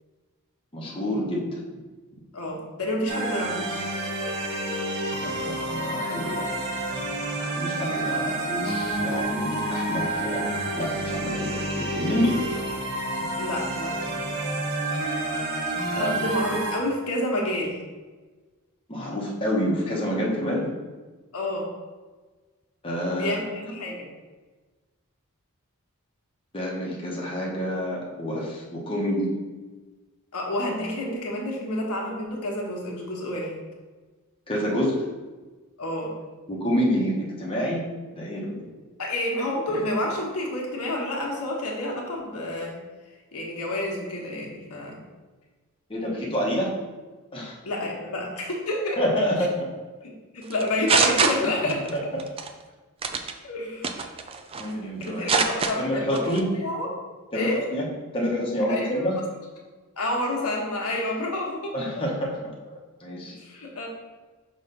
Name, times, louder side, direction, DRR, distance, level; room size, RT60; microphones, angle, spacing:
voice 1, 0.7-1.6 5.2-6.5 7.4-12.5 13.2-13.3 16.0-16.2 18.9-20.7 22.8-23.4 26.5-29.4 34.5-35.1 36.5-37.9 38.1-38.8 45.9-46.8 47.3-47.6 49.0-49.7 51.4-52.0 54.6-55.3 55.6-56.6 57.3-57.9 58.1-59.3 61.7-62.4 62.6-63.3, equal, 25° left, -4 dB, 1.0 m, -28 dB
voice 2, 2.3-3.8 13.4-14.0 15.9-17.8 21.3-21.7 23.1-24.1 30.3-33.5 35.8-36.1 39.0-42.8 43.3-45.0 47.6-49.1 50.3-52.1 53.4-54.1 55.0-56.9 57.3-57.7 58.7-58.9 60.0-61.8 63.4-63.9, left 1 dB, 85° left, -1 dB, 1.3 m, -29 dB
sound 1, 3.1-16.8, right 1 dB, 50° right, 1.1 m, -29 dB
sound 2, 50.5-51.9 52.2-52.5 53.0-53.3 53.8-54.7 55.0-55.7 56.1-56.4, right 5 dB, 25° right, 0.3 m, -23 dB
5.7 x 3.2 x 5.3 m, 1.3 s
head